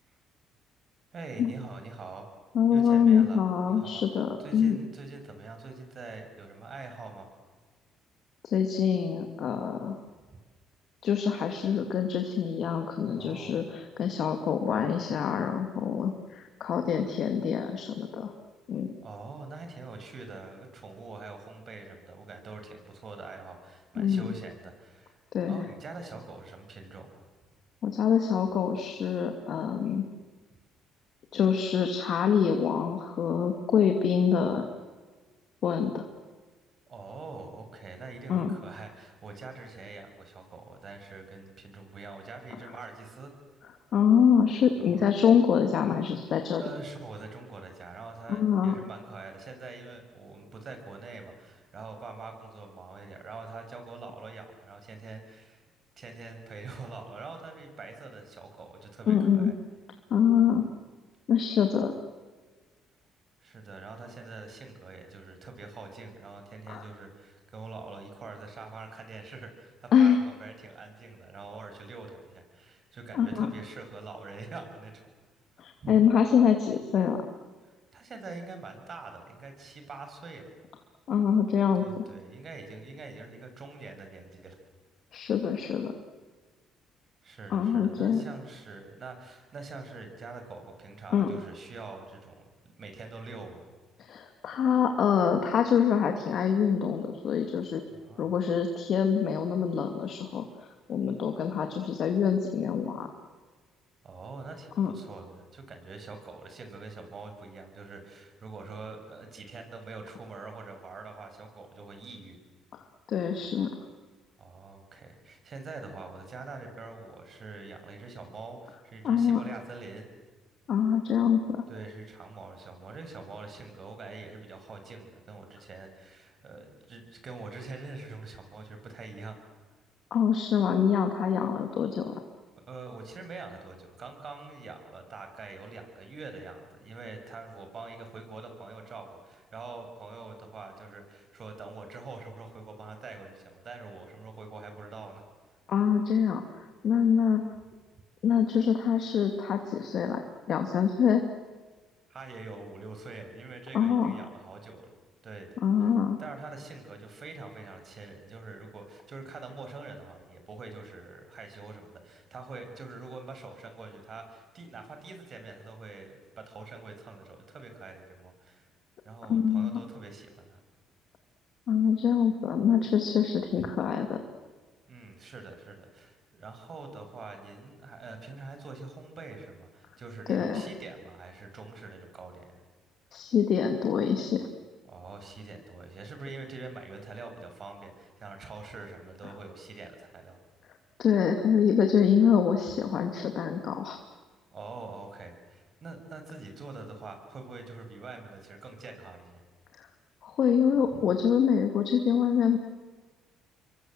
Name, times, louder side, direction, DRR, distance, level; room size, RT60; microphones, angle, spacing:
voice 1, 1.1-2.3 2.7-3.4 3.7-4.0 4.4-7.3 10.3-10.4 13.1-13.6 19.0-25.2 25.4-27.2 36.9-43.3 44.8-45.0 46.6-55.6 56.0-59.5 63.4-75.1 75.8-75.9 77.9-80.5 81.8-84.6 87.2-92.4 92.8-93.7 97.9-98.3 104.0-112.4 114.4-120.1 121.7-129.4 132.7-145.2 152.1-154.8 155.2-155.6 156.2-168.7 169.0-170.6 173.6-173.7 174.9-182.6 184.9-190.4 194.5-199.4 200.9-201.0, right 3 dB, 45° right, 6 dB, 6.9 m, -44 dB
voice 2, 2.5-4.8 8.4-10.0 11.0-18.3 18.7-18.9 24.0-24.3 25.3-25.7 27.8-30.0 31.3-34.7 35.6-36.0 38.3-38.5 43.9-46.6 48.3-48.8 59.1-59.5 60.1-60.7 61.3-61.9 66.7-66.9 69.9-70.2 73.1-73.5 75.6-77.2 81.1-82.1 85.1-85.9 87.5-88.2 91.1-91.3 94.0-97.8 98.2-100.4 100.9-103.1 104.8-104.9 113.1-113.7 119.0-119.4 120.7-121.6 130.1-132.2 145.7-146.4 146.8-147.4 148.2-150.2 150.5-151.2 153.7-154.2 155.6-156.2 169.3-169.8 171.7-174.2 180.3-180.6 183.1-184.5 191.0-194.0 199.8-199.9 200.2-202.6, left 7 dB, 60° left, 5 dB, 2.3 m, -25 dB
28.5 x 23.5 x 7.9 m, 1.4 s
supercardioid pair, 65°, 0 cm